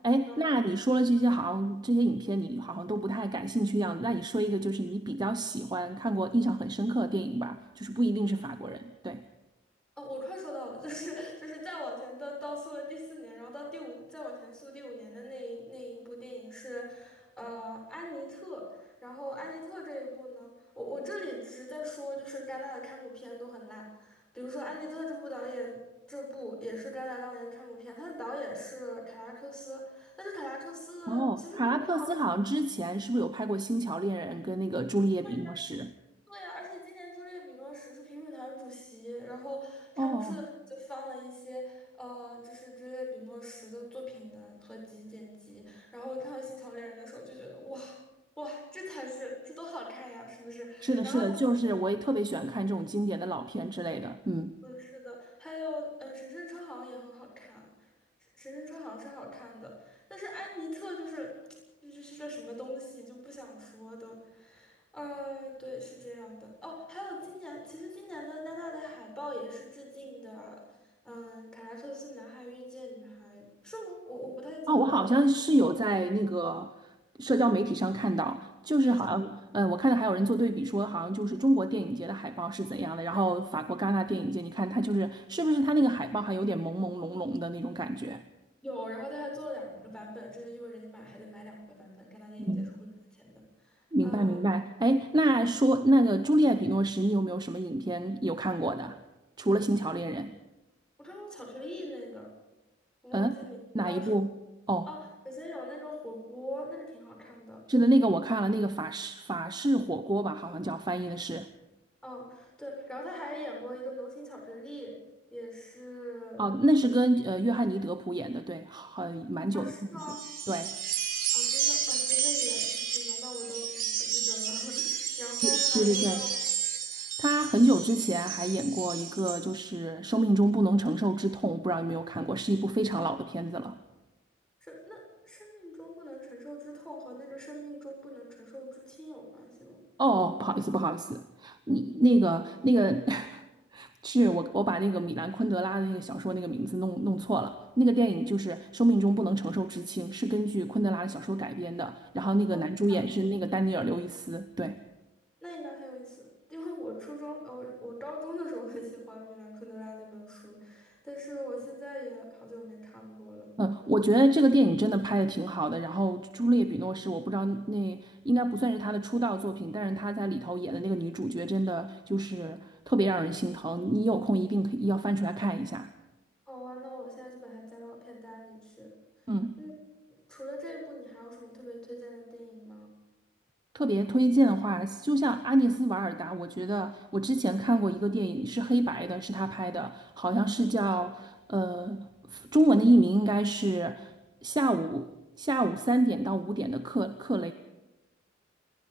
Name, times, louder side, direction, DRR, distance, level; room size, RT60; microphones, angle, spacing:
voice 1, 0.0-8.8 9.0-9.2 31.1-35.9 40.0-40.4 50.8-54.6 74.7-76.9 77.2-88.2 92.4-92.7 93.9-99.0 99.4-100.4 103.1-103.3 103.7-104.4 104.7-104.9 107.7-111.5 116.4-119.7 120.5-120.8 125.4-126.2 127.2-133.8 140.0-143.4 143.7-154.8 163.6-175.9 179.3-179.6 183.7-194.1 194.4-195.1 195.4-197.5, right 1 dB, 20° right, 10 dB, 0.8 m, -28 dB
voice 2, 10.0-25.8 26.1-32.1 35.2-35.5 36.3-48.0 48.4-51.3 51.6-51.8 54.6-57.9 58.3-61.3 61.8-70.6 71.0-75.0 78.8-79.2 88.6-92.9 93.1-94.4 101.0-102.3 103.0-103.6 103.8-104.2 104.9-107.6 112.0-114.9 115.3-116.4 119.5-120.3 121.3-126.3 134.6-139.8 152.5-152.6 152.9-153.3 155.4-163.5 163.8-164.0 176.5-178.9 179.6-179.7 180.3-182.9 190.6-190.7, equal, 5° left, -1 dB, 7.5 m, -42 dB
sound 1, 120.0-129.4, right 9 dB, 50° right, 4.2 m, -31 dB
27.5 x 22.5 x 5.5 m, 1.0 s
head